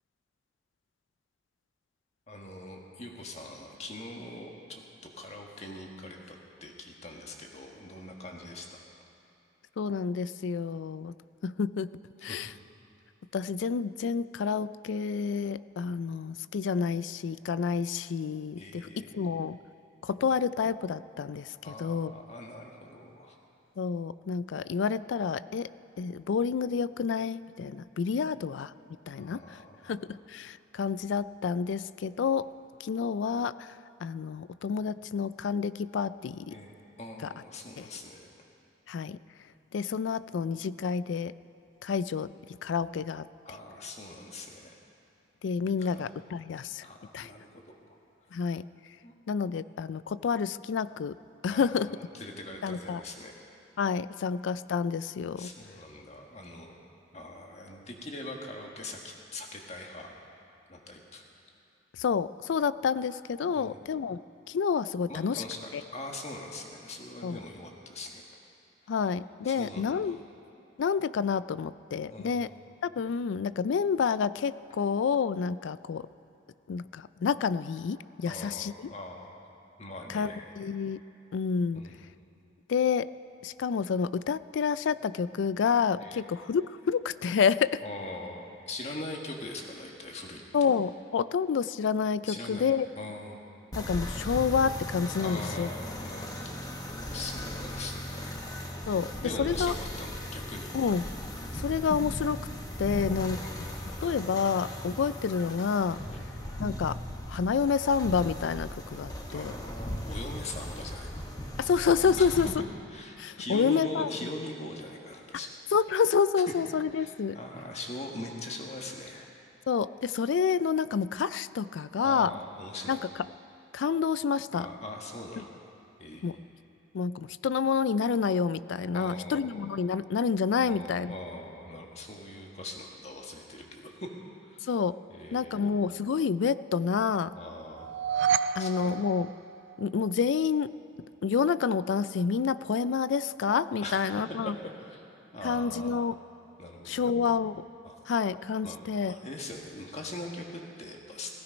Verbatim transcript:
あの、ゆうこさん、昨日ちょっとカラオケに行かれたって聞いたんですけど、どんな感じでした？そうなんですよ。私全然カラオケ、あの、好きじゃないし、行かないし、で、いつえも断るタイプだったんですけど、ああー、なるほど。そう、なんか言われたら、え、え、ボーリングでよくないみたいな、ビリヤードはみたいな感じだったんですけど、昨日は、あの、お友達の還暦パーティーがあああ、そうなんでって、すね。はい。で、その後の二次会で会場にカラオケがあって、ああ、そうなんですね。で、みんながカラオケ。歌い出すみたああ、なるいほど。な。はい。なので、あの、断る隙なく ああ、連れてかれたん参加、ですね。はい、参加したんですよ。そうなんだ。あの、ああ、できればカラオケ避け、避けたい派なタイプ。そう、そうだったんですけど、でも、昨日はすごいまあ、楽し楽しかった。くて、ああ、そうなんですね。それはでも良そかったですね。う、はい。で、そうなんだ。なん、なんでかなと思って。で、多分、なんかメンバーが結構、なんかこう、なんか仲のいい、優あしいあ、ああ、まあ感ね。じ。うん。で、しかもその歌ってらっしゃった曲が結構古く、古くあて あ、知らない曲ですか、大体古いって。そう、ほとんど知らない知らない。曲で、あなんかもう昭和って感じあ、なんですよ。ああ、そうなんですそう。で、ね。でもそれが、面白かったの、逆に。うん。それが面白くって、なん、例えば覚えてるのが、なんか、花嫁サンバみたいな曲があって、お嫁さんとじゃない。あ、そうそうそうそうそうそう。お嫁さん、ひろみ号、ひろみ号じゃないかな、確そうそうそうそうそう、それです。か。ああ、昭めっちゃ昭和ですね。そう。で、それのなんかもう歌詞とかが、ああ、面白い。なんかか、感動しました。ああ、そうなの。もえう、もうなんかもう人のものになるなよみたいな、一人のものになる、なるんじゃないみたいな。ああ、なるそういう歌詞なんだ、忘れてるけど。そう。なんかもうすごいウェットな、ああの、もう、もう全員、世の中の男性みんなポエマーですかみたいな感じのあ、なるほど。昭和を、はい、感じあ、あて、れですよね。昔の曲ってやっぱ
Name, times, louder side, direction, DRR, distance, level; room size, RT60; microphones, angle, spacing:
voice 1, 2.3-8.8 12.3-12.4 18.6-19.1 21.6-23.4 28.2-28.4 29.1-29.9 36.5-38.3 43.4-44.7 45.8-46.1 46.8-48.0 49.0-49.1 51.5-53.4 55.4-56.8 57.1-60.2 60.7-61.2 63.5-63.8 65.1-68.2 68.8-69.1 69.4-70.2 72.1-72.5 78.2-79.5 79.8-80.5 81.7-82.0 86.0-86.2 87.8-90.4 92.3-92.7 93.0-93.4 95.2-96.6 97.1-98.4 99.2-100.7 102.9-104.1 106.1-106.2 109.3-111.1 112.2-112.3 112.9-115.6 116.9-119.3 122.0-123.0 124.5-125.5 126.0-126.4 128.9-129.6 130.6-134.1 134.4-134.7 135.1-135.7 137.3-137.9 138.5-139.0 143.8-144.0 144.8-145.0 145.3-146.0 146.6-147.3 147.8-148.2 148.6-148.8 149.1-151.3, left 2 dB, 35° left, 1 dB, 1.5 m, -42 dB
voice 2, 9.8-11.1 11.4-11.9 12.2-12.5 13.3-18.9 19.1-19.6 20.0-22.1 23.8-25.7 26.0-28.7 29.1-32.5 32.8-36.5 37.8-37.9 38.9-39.2 39.7-41.3 41.8-43.3 45.4-46.8 47.1-47.3 48.3-48.6 49.3-51.9 52.6-53.0 53.8-55.5 61.9-64.2 64.5-65.4 65.7-65.8 67.2-67.4 68.9-70.2 70.8-72.5 72.8-76.1 76.7-78.9 80.1-80.3 80.6-81.0 81.3-81.8 82.7-83.1 83.4-87.8 90.5-92.9 93.8-95.7 98.9-99.1 99.4-99.7 100.7-101.1 101.5-102.5 102.8-103.4 104.0-106.0 106.6-107.0 107.3-109.5 111.6-112.6 113.2-114.1 115.7-117.4 119.7-122.3 122.9-123.0 123.7-124.7 126.2-126.4 126.9-131.1 134.6-134.9 135.3-137.3 138.6-139.3 139.8-140.8 141.2-144.5 145.4-146.2 146.9-147.6 148.1-149.1, left 6 dB, 90° left, 17 dB, 0.4 m, -29 dB
sound 1, 93.7-112.5, equal, 20° left, 1.2 m, -38 dB
sound 2, 137.8-140.1, right 8 dB, 70° right, 0.4 m, -30 dB
17.5 x 15.5 x 5.2 m, 2.8 s
head